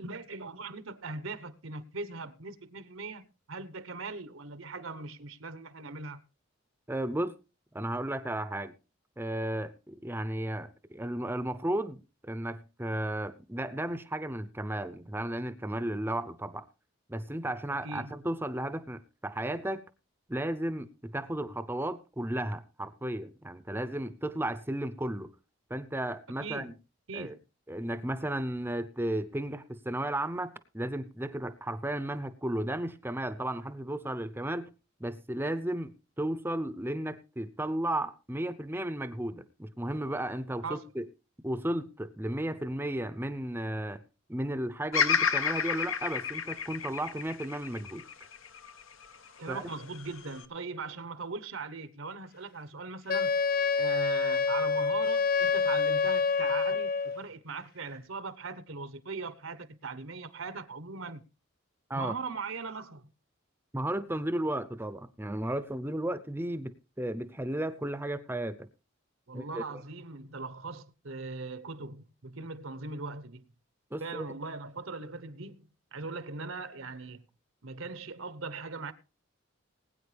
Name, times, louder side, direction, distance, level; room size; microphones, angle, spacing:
voice 1, 0.0-6.2 17.8-18.2 26.4-26.7 27.1-27.3 40.6-40.8 49.4-53.3 53.8-61.2 61.9-63.1 69.3-73.4 74.0-77.2 77.6-78.9, right 3 dB, 80° right, 1.1 m, -40 dB
voice 2, 6.9-7.4 7.7-8.7 9.2-16.6 17.1-19.8 20.3-25.3 25.7-26.7 27.1-27.4 27.7-34.7 35.0-41.1 41.4-44.0 44.3-48.1 49.5-49.7 61.9-62.1 63.7-68.7 69.3-69.6 73.9-74.2, right 1 dB, 10° right, 0.6 m, -34 dB
Bird vocalization bird call bird song, 44.9-49.2 49.7-50.5, left 7 dB, 80° left, 1.1 m, -30 dB
Wind instrument woodwind instrument, 53.1-57.2, left 5 dB, 45° left, 0.6 m, -27 dB
20.5 x 9.1 x 3.4 m
head